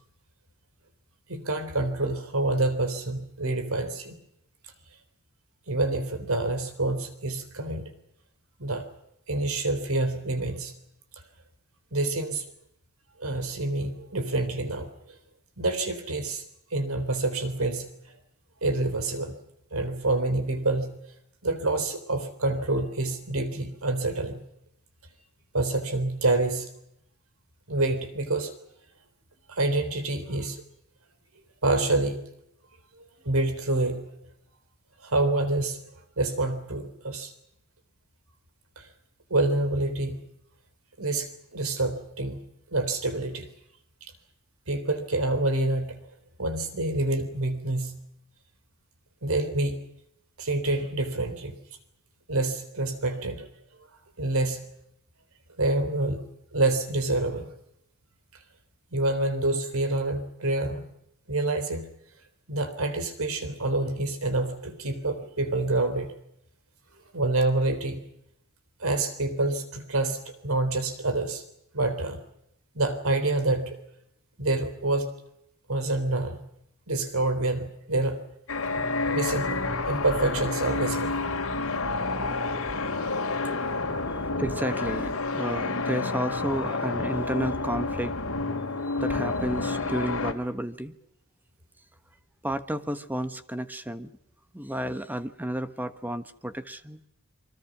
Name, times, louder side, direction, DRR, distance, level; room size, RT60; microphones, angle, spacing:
voice 1, 1.3-4.2 5.7-7.9 8.6-8.9 9.3-10.7 11.9-12.4 13.2-14.9 15.6-16.4 16.7-17.9 18.6-19.4 19.7-21.0 21.4-24.4 25.5-26.7 27.7-28.5 29.5-30.6 31.6-32.2 33.0-34.1 35.0-35.8 36.2-37.3 38.8-38.9 39.3-40.2 41.0-42.4 42.7-43.5 44.0-44.1 44.7-46.0 46.4-48.0 49.2-49.8 50.4-51.5 52.3-53.4 54.2-54.7 55.6-56.2 56.5-57.5 58.9-60.9 61.3-61.9 62.5-66.1 67.1-68.1 68.8-71.4 71.7-72.2 72.8-73.8 74.4-75.1 75.7-76.4 76.9-78.2 79.1-79.6 79.9-81.1 83.9-84.1, right 2 dB, 70° right, 10 dB, 3.7 m, -27 dB
sound 1, 78.5-90.3, left 3 dB, 70° left, 3.4 m, -29 dB
voice 2, 84.0-88.1 88.8-90.9 92.4-94.1 94.5-97.0, right 1 dB, 10° right, 10 dB, 1.3 m, -32 dB
28.0 x 24.5 x 6.1 m, 0.76 s
head